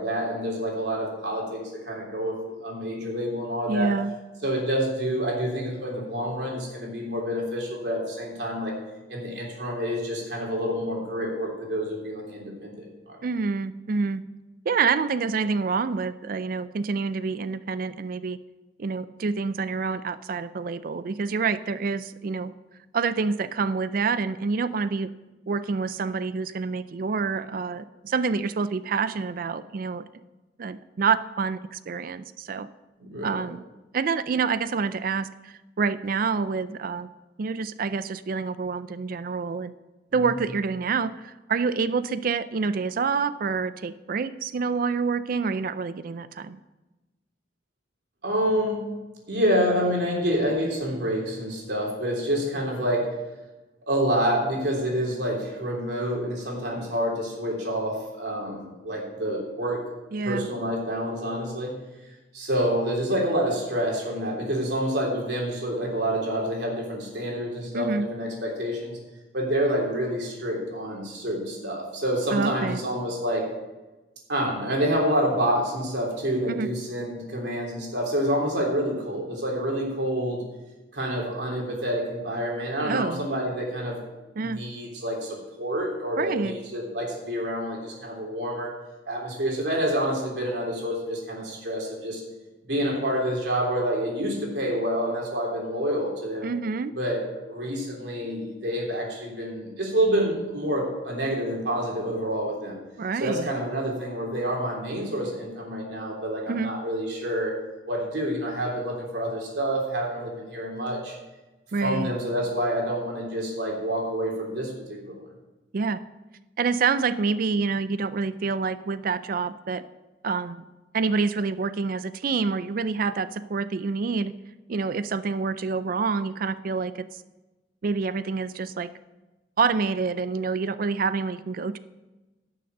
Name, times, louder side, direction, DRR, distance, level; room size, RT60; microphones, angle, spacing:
voice 1, 0.0-3.9 4.4-8.7 9.1-13.2 33.0-33.3 48.2-48.8 49.3-53.1 53.9-59.8 60.2-61.7 62.3-69.0 69.3-73.5 74.3-80.4 80.9-84.0 84.4-88.7 89.1-92.2 92.7-96.5 97.0-102.8 103.2-107.5 107.9-111.1 111.8-115.1, equal, 65° right, -2 dB, 3.4 m, -28 dB
voice 2, 3.7-4.1 13.2-14.2 14.7-18.4 18.8-22.5 22.9-25.1 25.5-30.1 30.6-32.7 33.2-33.6 33.9-37.1 37.4-39.7 40.1-46.6 60.1-60.5 67.7-68.0 72.3-72.8 76.5-76.7 82.8-83.3 84.4-84.6 86.2-86.6 96.4-96.9 103.0-103.5 106.5-106.7 111.7-112.1 115.7-116.0 116.6-119.8 120.2-120.6 120.9-124.3 124.7-127.2 127.8-128.9 129.6-131.8, right 5 dB, 50° right, 14 dB, 0.4 m, -27 dB
12.0 x 6.8 x 6.6 m, 1.1 s
head